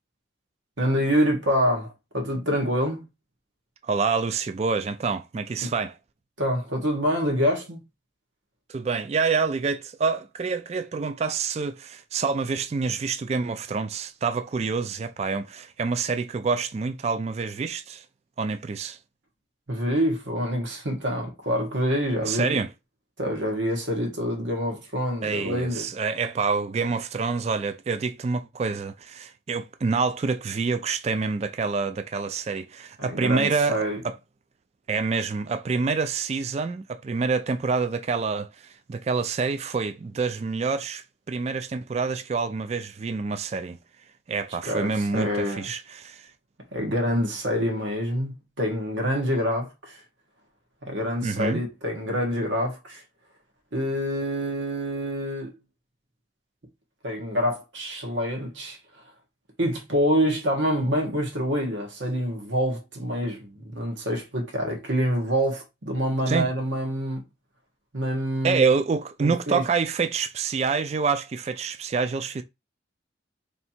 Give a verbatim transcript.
Anda Yuri, pá, está tudo tranquilo? Olá, Lúcio, boas, então, como é que isso vai? Tá, está tudo bem, ligaste? Tudo bem? Ya, ya, liguei-te. Ah, queria, queria te perguntar se, se alguma vez tinhas visto o Game of Thrones. Estava curioso, epá, é, um- é uma série que eu gosto muito. Alguma vez viste? Ou nem por isso? Vi, Fónix, então, claro que vi, já vi. Sério? Então, já vi a série toda de Game of Thrones, é É linda. isso. É, epá, o Game of Thrones, olha, eu digo-te uma coisa. Eu, na altura que vi, eu gostei mesmo daquela, daquela série. A É grande primeira. série. É mesmo, a primeira season, a primeira temporada daquela, daquela série foi das melhores primeiras temporadas que eu alguma vez vi numa série. É pá, foi mesmo Esquece, muito é, fixe. é grande série mesmo. Tem grandes gráficos. É grande série, Uhum. tem grandes gráficos. Eh, Tem gráficos excelentes. E depois está mesmo bem construída, a série envolve-te mesmo, não sei explicar, aquilo envolve-te de uma Sim. maneira mesmo, É, mesmo eu, o que- no muito que toca fixe. a efeitos especiais, eu acho que efeitos especiais eles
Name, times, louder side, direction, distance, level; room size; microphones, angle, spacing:
voice 1, 0.8-3.1 5.6-5.7 6.4-7.8 19.7-22.6 23.2-25.9 33.0-34.0 44.6-45.7 46.7-50.0 50.8-53.0 53.7-55.5 57.0-58.8 59.6-67.2 67.9-68.6 69.2-69.6, equal, 75° right, 1.4 m, -26 dB
voice 2, 3.8-6.0 8.7-18.0 18.4-19.0 22.2-22.7 25.2-34.2 34.9-41.0 41.3-43.8 44.3-46.3 51.2-51.6 66.3-66.5 68.4-72.4, right 4 dB, 35° right, 0.3 m, -27 dB
3.3 x 2.7 x 4.3 m
head